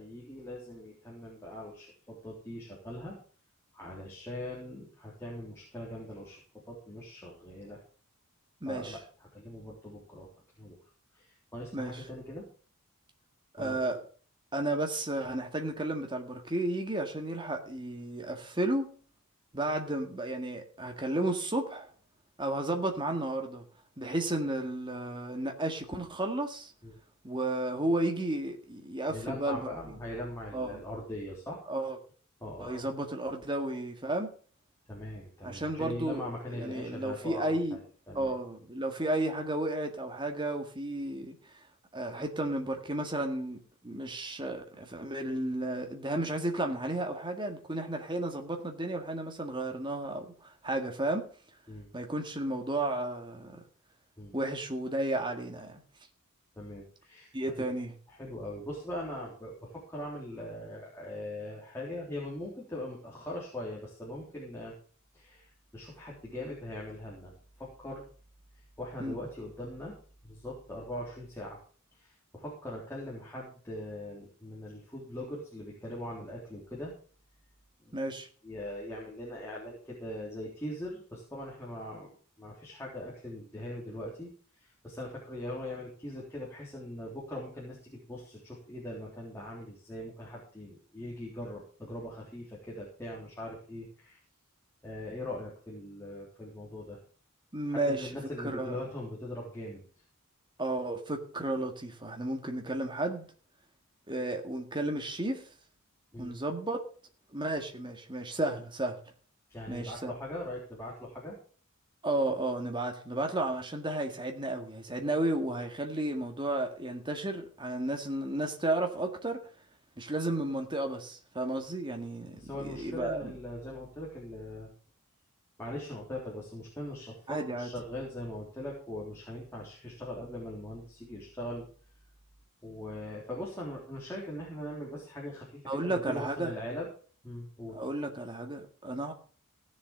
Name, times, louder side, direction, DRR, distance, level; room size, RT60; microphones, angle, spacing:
voice 1, 0.0-3.2 3.7-7.8 8.7-10.3 10.6-10.8 11.1-12.4 13.6-13.9 26.8-27.0 29.1-31.6 32.4-32.9 34.9-37.8 38.1-38.3 51.7-51.9 54.2-54.4 56.5-57.6 58.1-64.7 65.1-67.3 67.6-68.0 68.8-69.9 70.2-71.6 71.9-76.9 77.8-78.0 78.4-84.3 84.5-94.2 94.8-97.0 97.7-99.8 106.1-106.3 109.5-111.3 122.4-124.7 125.6-131.6 132.6-136.9 137.2-137.8, left 1 dB, 10° left, -5 dB, 3.5 m, -41 dB
voice 2, 8.6-9.0 11.7-12.0 13.5-14.0 14.5-18.9 19.5-21.9 22.4-23.6 24.0-26.7 27.2-29.7 30.5-30.8 31.7-32.0 32.6-34.3 35.4-37.8 38.1-41.4 41.9-51.3 51.9-53.6 54.3-55.8 57.3-57.9 69.0-69.2 77.9-78.3 97.5-98.1 98.4-98.7 100.6-103.3 104.1-105.4 106.2-106.8 107.3-109.0 109.7-110.1 112.0-119.4 120.0-123.3 127.3-127.7 135.7-136.5 137.7-139.1, right 1 dB, 20° right, 3 dB, 1.9 m, -33 dB
16.0 x 7.3 x 5.3 m, 0.42 s
head